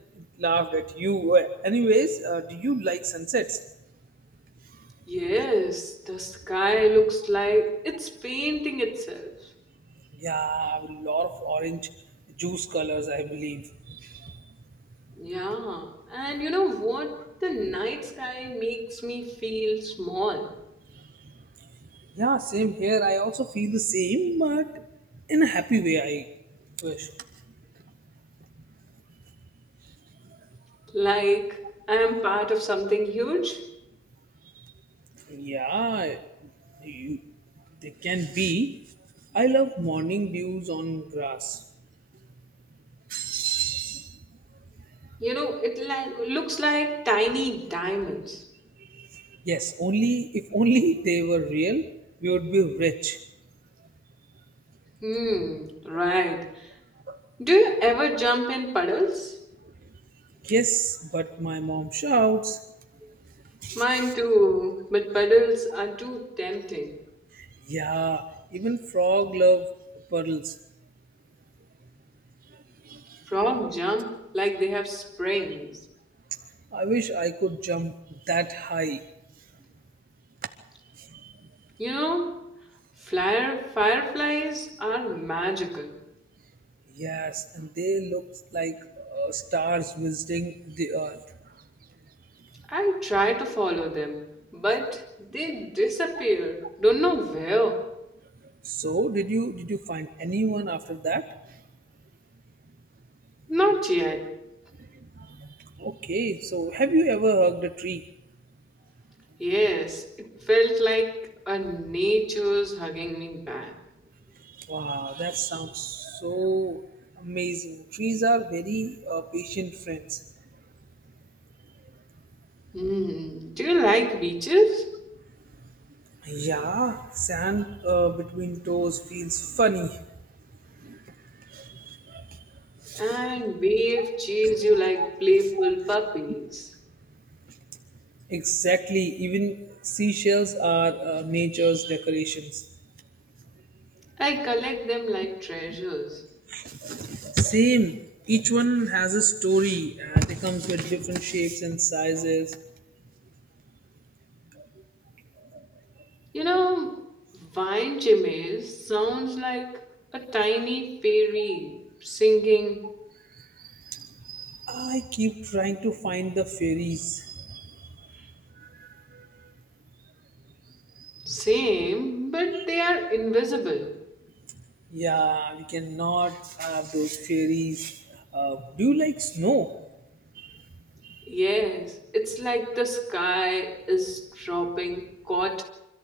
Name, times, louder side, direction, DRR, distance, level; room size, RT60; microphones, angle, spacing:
voice 1, 0.4-3.6 10.2-11.8 12.4-14.4 22.2-24.7 25.3-26.2 26.8-27.1 35.3-36.2 36.8-37.2 37.8-38.8 39.3-41.6 43.1-44.1 49.0-49.1 49.5-51.9 52.2-53.2 57.1-57.2 60.4-62.6 63.6-64.1 67.7-68.2 68.5-69.7 70.1-70.5 72.9-73.2 76.7-77.9 78.3-79.0 81.1-81.3 84.9-85.0 87.0-88.2 88.5-91.2 98.6-101.2 105.2-105.3 105.8-108.0 114.6-116.8 117.2-120.2 126.2-130.0 130.9-131.0 131.5-132.2 132.8-133.2 134.0-134.1 135.0-135.1 135.6-136.0 138.3-139.5 139.8-142.6 146.5-147.9 148.3-152.5 155.5-155.6 156.4-156.5 161.5-161.6 163.8-167.9 168.8-168.9 169.1-169.3 171.0-171.5 172.5-172.7 174.9-179.7 180.4-180.6, right 3 dB, 50° right, 8 dB, 0.8 m, -26 dB
voice 2, 5.1-9.3 15.2-17.2 17.4-20.5 30.9-31.6 31.9-33.6 45.2-48.4 55.0-56.7 57.4-59.4 63.7-67.0 73.3-75.8 81.8-82.4 83.0-86.0 92.7-94.2 94.5-97.9 103.5-104.3 109.4-113.8 122.7-124.9 132.9-136.7 144.2-146.2 156.3-157.0 157.3-159.8 160.1-162.8 171.3-173.9 181.3-185.6, equal, ahead, -1 dB, 3.6 m, -25 dB
25.5 x 13.5 x 8.6 m, 0.88 s
head